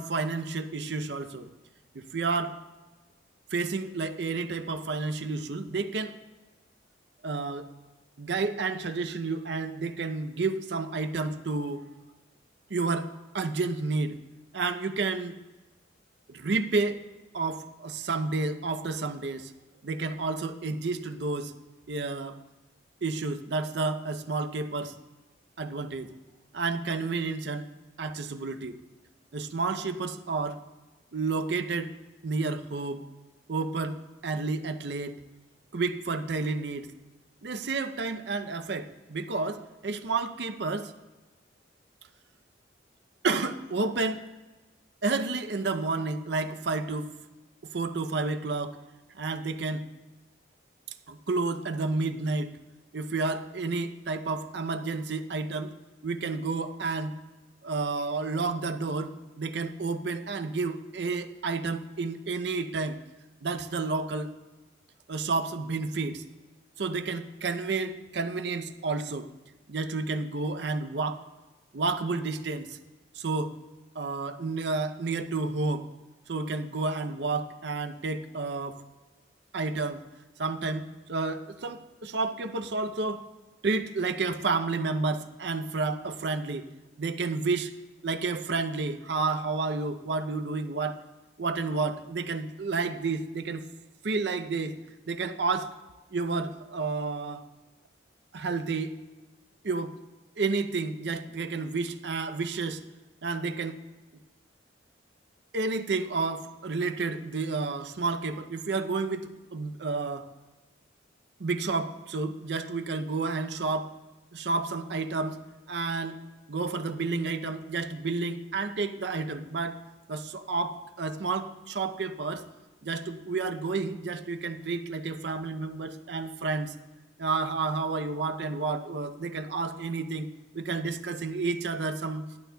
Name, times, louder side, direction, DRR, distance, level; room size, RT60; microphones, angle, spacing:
voice 1, 0.0-1.5 1.9-2.6 3.5-6.2 7.2-7.7 8.2-11.8 12.7-14.2 14.5-15.4 16.3-17.1 17.3-19.5 19.8-21.5 21.9-22.4 23.0-24.9 25.6-26.2 26.5-27.7 28.0-28.8 29.3-30.6 31.1-31.9 32.2-33.1 33.5-35.2 35.7-36.9 37.4-40.9 43.2-44.2 45.0-47.1 47.7-48.8 49.1-49.9 50.9-52.6 52.9-55.7 56.0-57.1 57.6-63.0 63.4-64.3 65.1-66.2 66.8-69.3 69.7-71.2 71.7-72.8 73.1-73.6 74.0-75.9 76.3-78.8 79.5-80.0 80.4-83.2 83.6-86.7 87.0-87.7 88.0-91.0 91.4-93.7 94.0-94.7 95.1-95.7 96.1-97.5 98.3-98.9 99.6-100.0 100.4-102.8 103.2-103.8 105.5-110.3 111.4-113.9 114.3-115.4 115.7-116.2 116.5-119.8 120.1-122.5 122.8-126.7 127.2-130.3 130.5-132.3, right 3 dB, 65° right, 8 dB, 0.6 m, -30 dB
12.0 x 11.5 x 2.3 m, 1.2 s
head